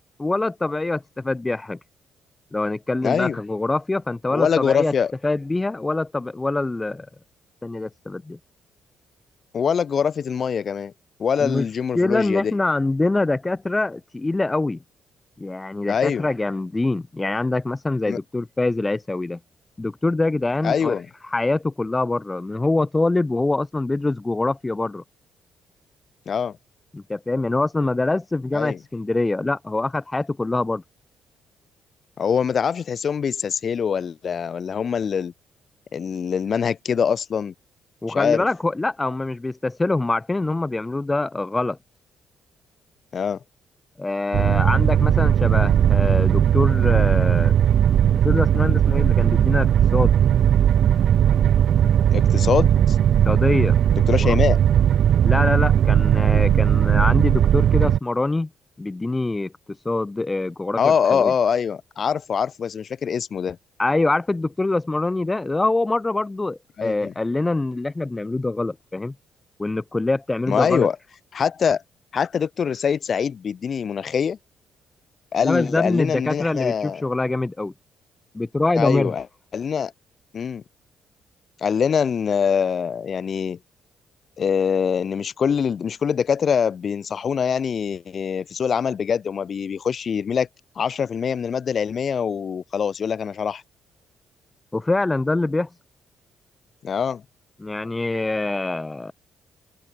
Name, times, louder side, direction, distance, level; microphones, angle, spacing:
voice 1, 0.2-1.8 2.5-4.9 5.2-7.1 7.6-8.4 11.4-11.7 11.9-14.8 15.4-19.4 19.8-21.0 21.2-25.0 26.9-30.8 38.0-41.8 44.0-47.5 48.2-50.1 53.3-53.8 54.2-54.4 55.2-58.5 58.8-61.3 63.8-69.1 69.6-70.9 75.4-77.7 78.3-79.1 94.7-95.7 97.6-99.1, left 2 dB, 20° left, 1.7 m, -24 dB
voice 2, 3.0-3.4 4.3-5.1 9.5-10.9 11.2-12.5 15.9-16.3 18.1-18.2 20.6-21.1 26.3-26.6 28.5-28.8 32.2-35.3 35.9-37.5 38.1-38.4 43.1-43.4 52.1-53.0 54.1-54.6 60.8-63.6 66.8-67.1 70.5-71.0 71.3-71.8 72.1-74.4 75.3-77.0 78.8-79.2 79.5-79.9 80.3-80.6 81.6-83.6 84.4-90.5 90.8-93.6 96.8-97.2, left 7 dB, 50° left, 6.8 m, -23 dB
sound 1, 44.3-58.0, right 10 dB, 65° right, 0.3 m, -18 dB
cardioid pair, 90°, 0 cm